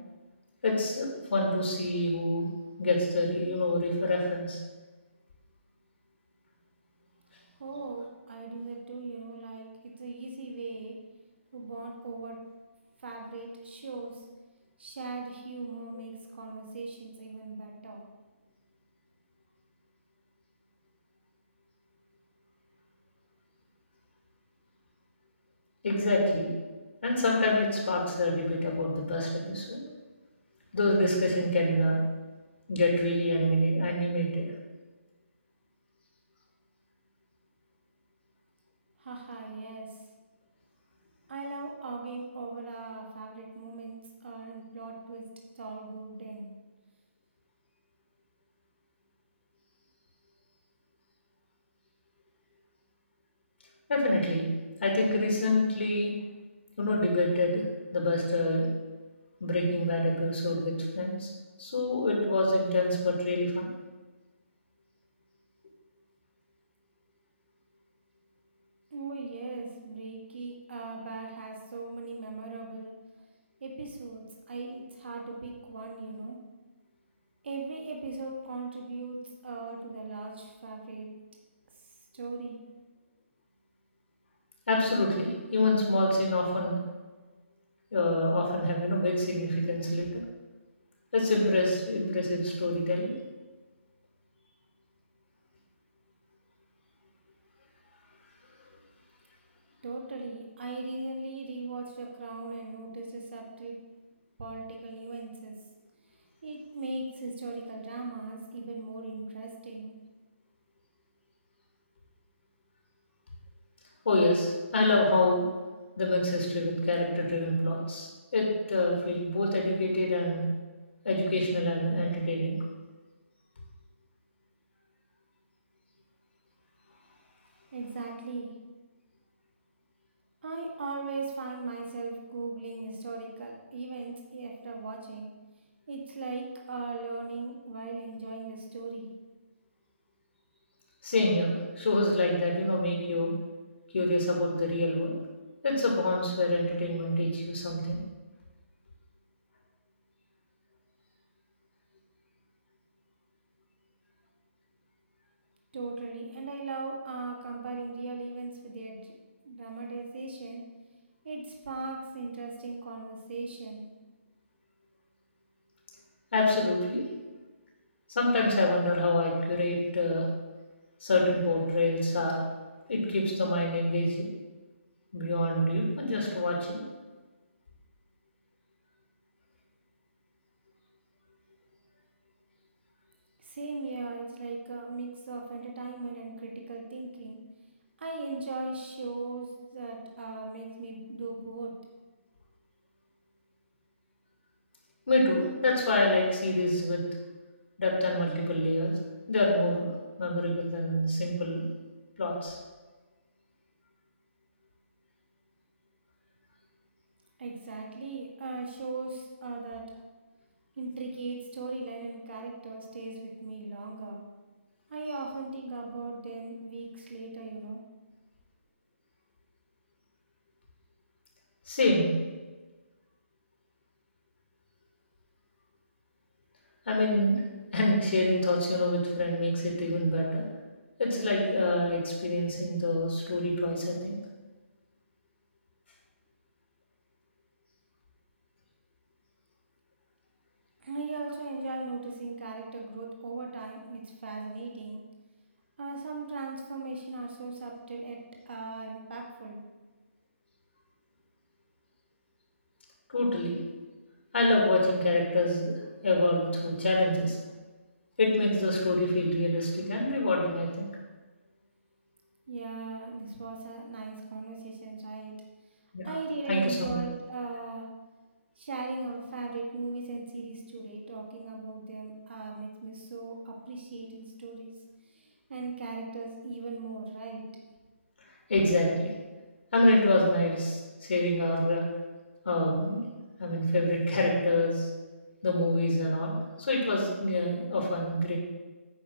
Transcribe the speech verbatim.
It's fun to see who gets the you know ref- reference. Oh, I do that too, you know, like it's a easy way to bond over favorite shows. Shared humor makes conversations even better. Exactly, and sometimes it sparks a debate about the best episode. Those discussion can uh, get really animated. animated. Haha, yes. I love arguing over our favorite moments and plot twist. It's all good then. Definitely, I think recently, you know, debated the best uh, Breaking Bad episode with friends. So it was intense but really fun. Oh yes, Breaking uh, Bad has so many memorable episodes. I it's hard to pick one, you know. Every episode contributes uh, to the large favorite story. Absolutely, even small scene often uh, often have you know big significance later. It's impress impressive storytelling. Totally. I recently rewatched The Crown and noticed the subtle political nuances. It makes historical dramas even more interesting. Oh yes, I love how the mix history with character-driven plots. It uh, feels both educated and educational and entertaining. Exactly. I always find myself googling historical events after watching. It's like uh, learning while enjoying the story. Same here. Shows like that, you know, make you curious about the real world. It's a bonds where entertainment teach you something. Totally. And I love uh, comparing real events with their dr- dramatization. It sparks interesting conversation. Absolutely. Sometimes I wonder how accurate uh, certain portrayals are. It keeps the mind engaged beyond you know, just watching. Same here, it's like a mix of entertainment and critical thinking. I enjoy shows that uh, makes me do both. Me too. That's why I like series with depth and multiple layers. They are more memorable than simple plots. Exactly, uh, shows uh, that intricate storyline and character stays with me longer. I often think about them weeks later, you know. Same. I mean, and sharing thoughts, you know, with friend makes it even better. It's like uh, experiencing the story twice. I think. I also enjoy noticing character growth over time. It's fascinating. Uh, some transformation are so subtle yet uh, impactful. Totally. I love watching characters evolve through challenges. It makes the story feel realistic and rewarding. I think. Yeah, this was a nice conversation, right? Yeah. I really Thank you so much. enjoyed uh, sharing our favorite movies and series today. Talking about them uh, makes me so appreciating stories and characters even more, right? Exactly. I mean, it was nice sharing our, uh, um, I mean, favorite characters, the movies and all. So it was yeah, a fun, great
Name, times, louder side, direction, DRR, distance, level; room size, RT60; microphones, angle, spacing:
voice 1, 0.6-2.5 2.8-4.6 25.8-26.5 27.0-29.8 30.7-32.0 32.7-34.5 53.9-54.4 54.8-56.1 56.8-57.7 57.9-58.7 59.4-61.3 61.6-63.7 84.7-86.8 87.9-90.2 91.1-93.1 114.0-115.4 116.0-120.4 121.0-122.6 141.0-143.3 143.9-145.2 145.6-148.0 166.3-167.0 168.1-170.3 171.0-172.4 172.9-174.3 175.1-176.8 195.1-197.0 197.8-199.0 199.3-199.9 200.2-201.6 202.2-202.6 221.7-222.1 226.9-227.4 227.7-230.4 231.0-234.2 253.1-253.6 254.3-255.7 256.0-257.4 258.2-260.9 265.9-266.1 266.5-267.0 278.5-279.1 279.7-281.8 282.4-283.1 283.4-284.9 285.4-288.4, left 1 dB, 60° left, -1 dB, 2.6 m, -26 dB
voice 2, 7.6-10.9 11.5-12.4 13.0-14.3 14.8-18.0 39.0-40.0 41.3-45.2 45.6-46.5 68.9-72.9 73.6-76.4 77.4-81.1 82.1-82.6 99.8-103.8 104.4-105.5 106.4-109.9 127.7-128.5 130.4-135.3 135.9-139.1 155.7-159.1 159.4-160.6 161.2-163.9 183.4-187.4 188.0-191.7 207.4-209.9 210.8-214.2 214.9-217.8 240.8-245.0 245.8-248.2 248.5-249.6 262.5-265.3 266.0-267.8 268.6-274.7 275.1-277.5, right 3 dB, 50° right, 0 dB, 1.7 m, -38 dB
9.6 x 5.0 x 6.5 m, 1.3 s
hypercardioid pair, 175°, 7 cm